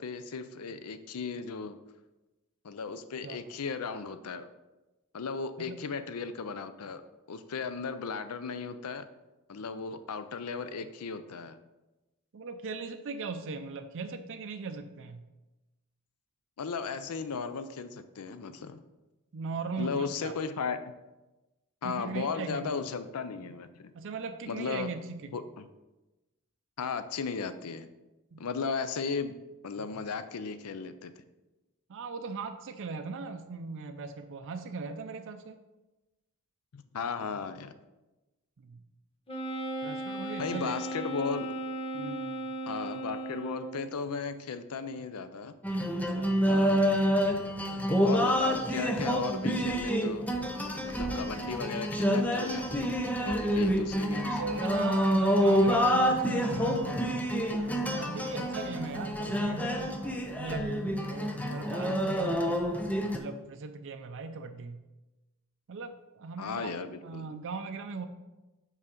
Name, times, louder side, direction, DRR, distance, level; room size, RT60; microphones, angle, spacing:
voice 1, 0.0-1.8 2.6-4.5 5.1-7.0 7.3-9.1 9.5-11.6 16.6-18.8 19.8-20.9 21.8-23.9 24.5-24.9 25.3-25.7 26.8-27.9 28.4-29.4 29.6-31.2 36.7-37.7 40.4-41.6 42.7-45.6 46.5-46.8 48.0-50.2 50.9-52.9 53.2-54.4 66.4-67.3, left 5 dB, 70° left, 11 dB, 0.5 m, -36 dB
voice 2, 12.3-15.2 19.3-20.3 21.8-22.8 23.9-25.3 28.3-28.4 31.9-35.6 38.6-38.8 39.8-40.7 41.9-42.4 45.9-46.4 54.4-57.3 57.9-60.0 60.4-60.8 61.1-62.6 63.1-64.8 65.7-66.7 67.0-68.1, right 4 dB, 60° right, 7 dB, 0.5 m, -39 dB
Wind instrument woodwind instrument, 39.3-43.9, right 2 dB, 25° left, 1.2 m, -36 dB
sound 1, 45.6-63.2, equal, 5° left, 0.6 m, -28 dB
5.5 x 4.8 x 5.2 m, 1.1 s
head